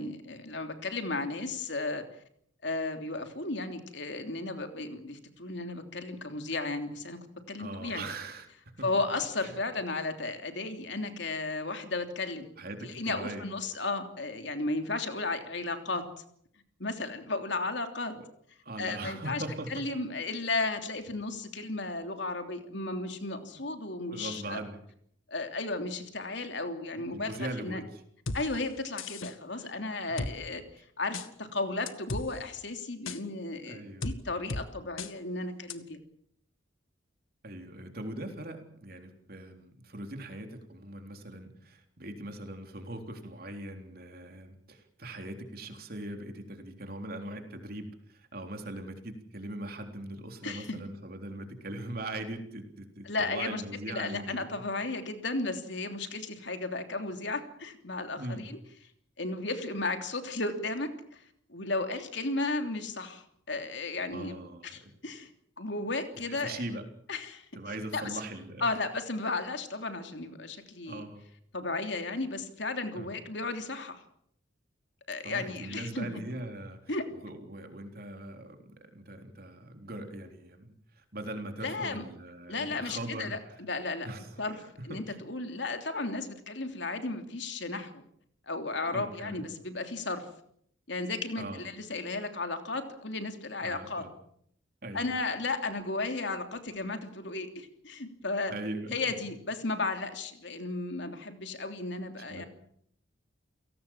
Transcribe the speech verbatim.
آآ لمّا باتكلّم مع ناس آآ بيوقّفوني يعني ك آه، إن أنا ب ب بيفتكروني إن أنا باتكلّم كمذيعة يعني، بس أنا كنت باتكلّم آه. طبيعي. فهو أثّر فعلًا على ت أدائي أنا كواحدة باتكلّم. حياتِك تلاقيني أقول في الاجتماعية. النُص آه، آآ يعني ما ينفعش أقول ع علاقات مثلًا، باقول علاقات. آآ على ما ينفعش أتكلّم إلا هتلاقي في النُص كلمة لغة عربية، م مش مقصود ومش غصبٍ عنِّك. آآ أيوه، مش افتعال أو يعني مبالغة في بتذيعي اللي إن جواكِ. أيوه، هي بتطلع كده خلاص أنا آآ عارف تقولبت جوّه إحساسي بإن دي أيوه. الطريقة الطبيعية إن أنا أتكلّم فيها. أيوه، أيوه. طب وده فرق يعني في في روتين حياتِك عمومًا مثلًا، بقيتِ مثلًا في موقف معيّن آه، في حياتِك الشخصية بقيتِ تاخديه كنوع من أنواع التدريب، أو مثلًا لمّا تيجي تتكلمي مع حد من الأسرة مثلًا، فبدل ما تتكلمي معاه عادي ت ت ت لأ، هي تطلّعي مشكلتي المذيعة لأ، لأ، اللي أنا جواكِ؟ طبيعية جدًا، بس هي مشكلتي في حاجة بقى كمذيعة مع الآخرين، إمم. إنه بيفرق معاك صوت اللي قدّامك، ولو قال كلمة مش صح، آآ يعني آه. جواك كده بتقفشيه بقى، بتبقي عايزة لأ بس تصلّحي ال آه، لأ بس ما باعلّقش طبعًا عشان يبقى شكلي آه. طبيعية يعني، بس فعلًا آه. جواك بيقعد يصحّح، آآ آه، أنتِ يعني من الناس بقى اللي هي و و وأنت أنت أنت ج يعني بدل ما ترفض لا، ال لا، لأ مش كده الخبر. لأ، لا، لا، لأ، صرف، إن أنت تقول لأ طبعًا الناس بتتكلّم في العادي ما فيش نحو أو إعراب يعني، أوكي. بس بيبقى في صرف، يعني زي كلمة اللي آه. لسه قايلها لك علاقات، كل الناس بتقولها علاقات، علاقات. أيوه. أنا لأ، أنا جوايا علاقات يا جماعة أنتم بتقولوا إيه؟ أيوه. فهي دي، بس ما باعلّقش، لإن ما باحبش أوي إن أنا أبقى يعني اشمعنى؟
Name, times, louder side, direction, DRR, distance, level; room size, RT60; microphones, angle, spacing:
voice 1, 0.0-2.0 2.6-7.2 7.5-8.0 8.8-12.5 12.9-16.0 16.8-18.1 18.8-19.4 19.7-24.6 25.3-27.8 28.3-30.6 31.0-36.0 50.4-50.8 53.0-53.6 53.9-58.6 59.2-61.2 61.5-64.3 64.6-65.3 65.6-66.6 67.1-67.4 67.9-68.0 68.6-71.0 71.5-74.0 75.1-76.1 76.9-77.0 81.6-82.0 82.5-84.1 84.4-84.6 84.8-88.0 88.5-90.3 90.9-94.0 94.9-98.5 98.9-102.4, left 3 dB, 65° left, 6 dB, 3.2 m, -34 dB
voice 2, 7.6-8.5 8.8-8.9 9.4-9.6 12.6-13.5 18.1-18.2 18.6-19.8 24.1-24.8 27.0-28.0 29.6-29.7 33.7-34.1 37.4-54.5 58.2-58.4 64.1-64.9 66.3-66.8 67.5-68.7 70.9-71.2 72.9-73.1 75.2-78.6 78.9-83.6 84.0-85.2 88.9-89.5 91.4-91.7 93.6-94.1 94.8-95.1 98.5-99.2 102.3-102.5, right 1 dB, 50° right, 4 dB, 3.7 m, -41 dB
sound 1, 28.3-28.4 29.0-29.3 30.2-30.3 31.1-31.3 31.9-32.3 33.1-33.2 34.0-34.2 34.5-34.6 35.0-35.1 35.7-35.8, left 2 dB, 90° left, 1.8 m, -34 dB
30.0 x 18.0 x 7.4 m, 0.69 s
head